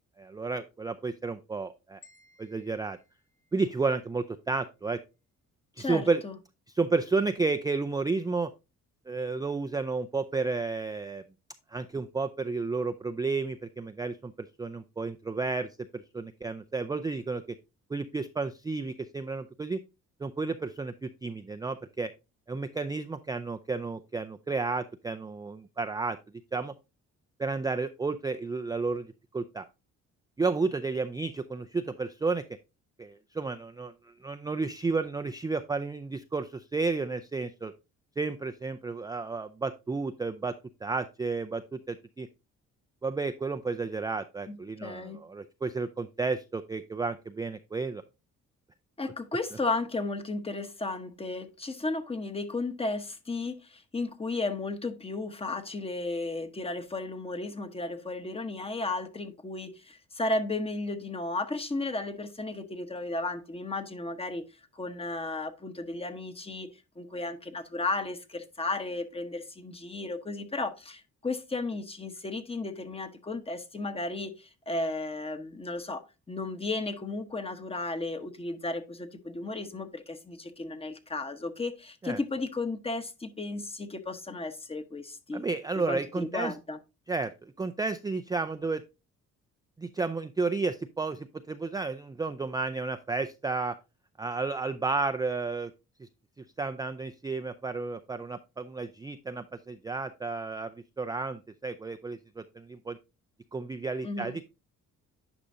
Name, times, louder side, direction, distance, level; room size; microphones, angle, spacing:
voice 1, 0.2-2.0 2.4-3.0 3.5-5.0 5.8-6.2 6.7-8.5 9.1-11.2 11.7-17.6 17.9-19.8 20.2-22.1 22.5-26.2 26.5-26.7 27.4-29.1 29.3-29.6 30.4-32.4 33.0-37.7 38.2-42.3 43.0-48.0 82.0-82.2 85.3-86.5 87.1-88.8 89.8-93.8 94.2-95.7 96.0-96.1 96.4-103.0 103.5-104.5, right 4 dB, 15° right, 0.4 m, -32 dB
sound 1, 2.0-4.2, left 5 dB, 50° left, 3.3 m, -61 dB
voice 2, 5.8-6.4 44.5-45.2 49.0-64.4 64.7-66.7 67.0-76.0 76.3-85.4 85.9-86.8 104.0-104.4, left 2 dB, 20° left, 1.0 m, -34 dB
10.0 x 5.2 x 2.6 m
cardioid pair, 90°, 30 cm